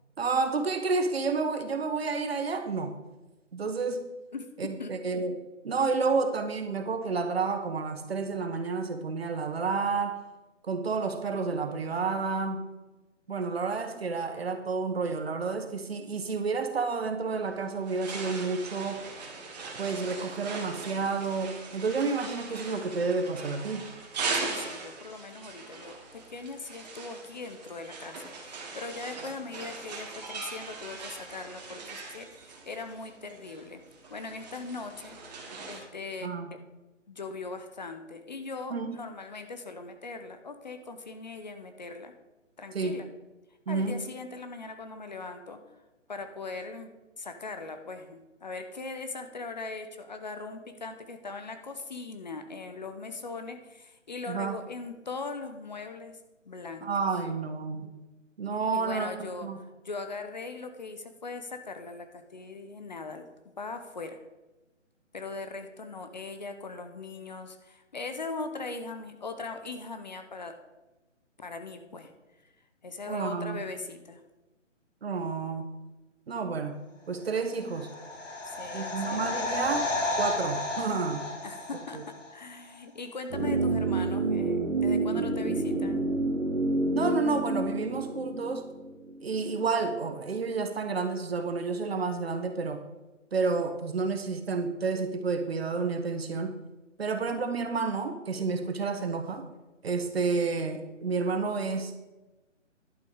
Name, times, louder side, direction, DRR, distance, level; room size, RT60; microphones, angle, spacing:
voice 1, 0.2-3.0 3.5-4.1 4.6-5.4 5.6-10.2 10.6-12.7 13.3-19.0 19.8-23.9 36.2-36.5 38.7-39.0 42.7-42.9 43.7-44.0 54.3-54.6 56.8-57.9 58.4-59.6 73.1-73.6 75.0-75.7 76.3-76.8 77.1-77.9 78.7-79.9 80.2-81.3 81.9-82.0 86.9-88.6 89.2-92.8 93.3-96.5 97.0-99.4 99.8-101.9, right 4 dB, 55° right, 7 dB, 1.2 m, -30 dB
voice 2, 4.3-4.9 24.3-33.8 34.1-35.2 35.7-36.6 37.1-42.1 42.6-43.1 43.7-45.6 46.1-56.2 56.5-56.9 58.7-63.2 63.6-64.2 65.1-70.6 71.4-72.1 72.8-74.2 78.4-79.3 81.4-86.1, left 3 dB, 35° left, 7 dB, 0.7 m, -40 dB
sound 1, 17.3-35.8, right 4 dB, 35° right, 1.9 m, -40 dB
sound 2, 77.4-82.3 82.6-82.7, left 2 dB, 75° left, 3.2 m, -33 dB
sound 3, 83.3-89.3 89.6-89.7, right 2 dB, 80° right, 1.7 m, -28 dB
11.5 x 6.7 x 4.8 m, 1.1 s
figure-of-eight pair, 160°, 38 cm